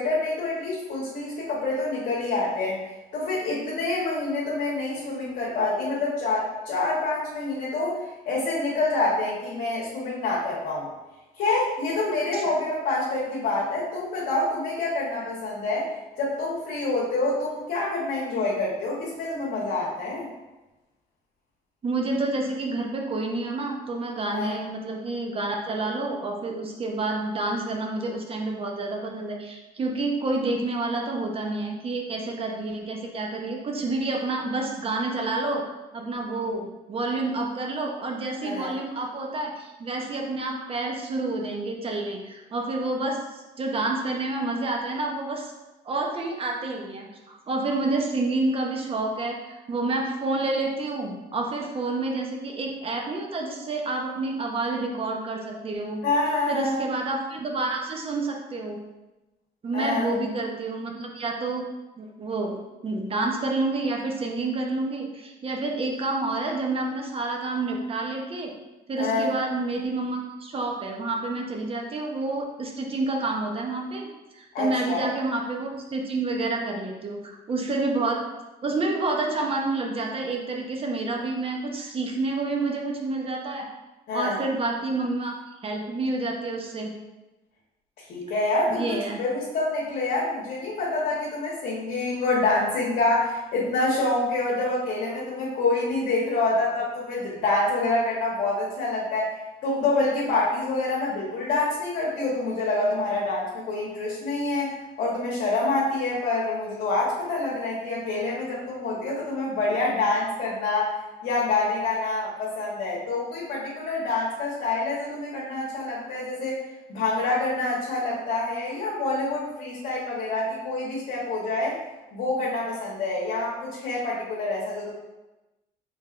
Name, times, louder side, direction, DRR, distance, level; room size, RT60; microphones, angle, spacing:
voice 1, 0.0-2.8 3.1-10.9 11.4-15.9 16.2-20.3 24.3-24.5 38.4-38.8 56.0-56.8 59.7-60.1 69.0-69.3 74.5-75.1 84.1-84.4 88.1-99.3 99.6-110.9 111.2-116.6 116.9-121.8 122.1-124.9, left 2 dB, 70° left, -6 dB, 1.2 m, -27 dB
voice 2, 21.8-35.6 35.9-45.5 45.8-56.0 56.5-58.8 59.6-61.6 62.0-68.5 68.9-74.1 74.3-78.2 78.6-83.7 84.1-85.3 85.6-86.9 88.7-89.2, right 2 dB, 35° right, 1 dB, 0.8 m, -29 dB
4.6 x 3.6 x 2.5 m, 1.1 s
cardioid pair, 110°, 17 cm